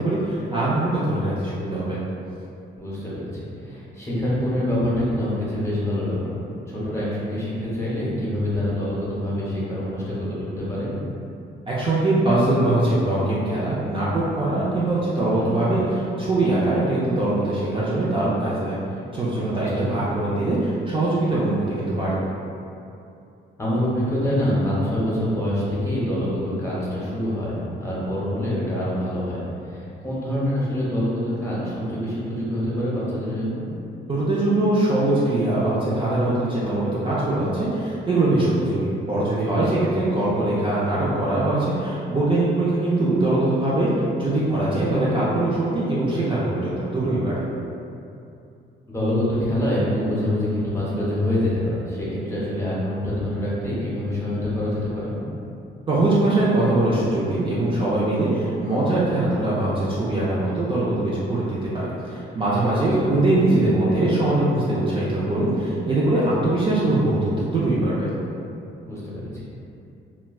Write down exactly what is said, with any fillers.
করি আর মনটা ভালো রাখতে সুবিধা হবে। বুঝতে পেরেছি। শেখার মনের ব্যাপারটা কিন্তু আমার কাছে বেশ ভালো লাগলো। ছোটরা একসঙ্গে শিখতে চাইলে কিভাবে তারা দলগতভাবে শেখার অভ্যাসটা গড়ে তুলতে পারে? একসঙ্গে পাজল বা হচ্ছে ব্লক গেম খেলা, নাটক করা কিংবা হচ্ছে দলগতভাবে ছবি আঁকা এটা কিন্তু দলগত শেখার জন্য দারুণ কাজে দেয়। ছোট, ছোট দায়িত্ব আচ্ছা। ভাগ করে দিলে সহযোগিতার অনুভূতি কিন্তু বাড়ে। আমার অভিজ্ঞতায় না পাঁচ ছয় বছর বয়স থেকেই দলগত কাজটা শুরু হয়। আর বড় হলে এটা আরো ভালো হয়। কোন ধরনের আসলে দলগত কাজ সবচেয়ে বেশি উপযোগী হতে পারে বাচ্চাদের জন্য? ছোটদের জন্য সহজ ক্রিয়া বা হচ্ছে ধাঁধার মতন যে দলগত কাজগুলো আছে এগুলো বেশ উপযোগী। বড় যদি হয় আচ্ছা। সেক্ষেত্রে গল্প লেখা, নাটক করা বা হচ্ছে বৈজ্ঞানিক পরীক্ষা কিন্তু দলগতভাবে যদি করা যায় তাহলে কাল্পনিক শক্তি এবং শেখার গতিটা দুটোই বাড়ে। দলগত খেলায় ভুল বোঝাবুঝি কিন্তু মাঝে, মাঝে হয়ে যেতে পারে। সেক্ষেত্রে আসলে আগ্রহটা ধরে রাখতে কিভাবে সহায়তা করা যেতে পারে? সহজ ভাষায় কথা বলার সুযোগ দিন এবং সবাই মিলে মজার খেলাধুলা বা হচ্ছে ছবি আঁকার মতো দলগত কিছু করে দিতে পারেন। মাঝে মাঝে আচ্ছা। ওদের নিজেদের মধ্যে সমাধান খুঁজতে উৎসাহিত করুন। এতে করে আত্মবিশ্বাস এবং বন্ধুত্ব দুটোই বাড়বে। বুঝতে পেরেছি।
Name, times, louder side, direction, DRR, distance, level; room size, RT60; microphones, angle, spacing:
voice 1, 0.0-2.0 11.7-18.8 19.1-22.2 34.1-47.5 55.9-68.1, right 2 dB, 25° right, -8 dB, 0.4 m, -22 dB
voice 2, 2.8-6.4 6.7-10.9 15.3-15.6 19.5-19.9 23.6-33.6 39.4-39.8 48.9-55.1 63.0-63.1 68.8-69.4, left 1 dB, 15° left, -8 dB, 0.8 m, -26 dB
3.0 x 2.2 x 2.3 m, 2.6 s
cardioid pair, 90°, 20 cm